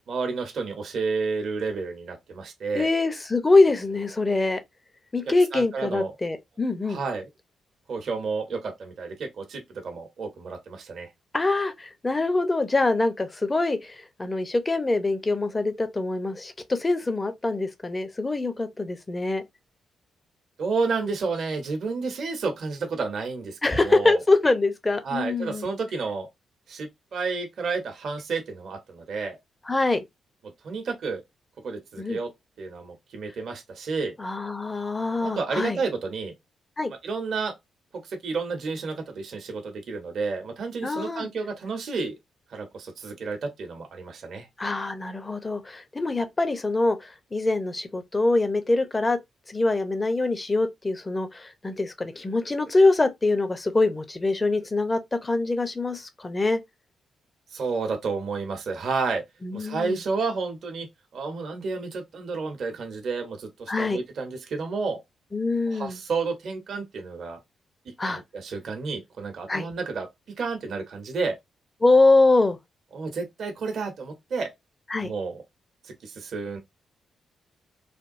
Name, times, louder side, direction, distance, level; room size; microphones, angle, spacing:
voice 1, 0.1-2.9 5.5-6.1 6.9-7.3 7.9-11.1 20.6-24.2 25.0-26.3 26.7-29.4 30.6-31.2 31.6-32.3 32.6-34.1 35.2-36.3 36.9-37.5 38.0-42.1 42.5-44.5 57.5-59.2 59.5-60.9 61.1-65.0 65.7-67.4 67.8-70.1 70.4-71.3 72.9-74.5 75.0-75.4 75.8-76.6, right 4 dB, 65° right, 0.9 m, -31 dB
voice 2, 2.7-4.6 5.1-7.0 11.3-19.4 23.6-25.7 29.7-30.0 32.0-32.2 34.2-35.8 36.8-36.9 40.8-41.3 44.6-49.2 49.5-56.6 59.4-60.0 63.7-64.0 65.3-66.0 68.0-68.2 69.5-69.7 71.8-72.6 74.9-75.1, left 2 dB, 30° left, 0.8 m, -24 dB
3.5 x 2.3 x 2.6 m
hypercardioid pair, 45°, 0 cm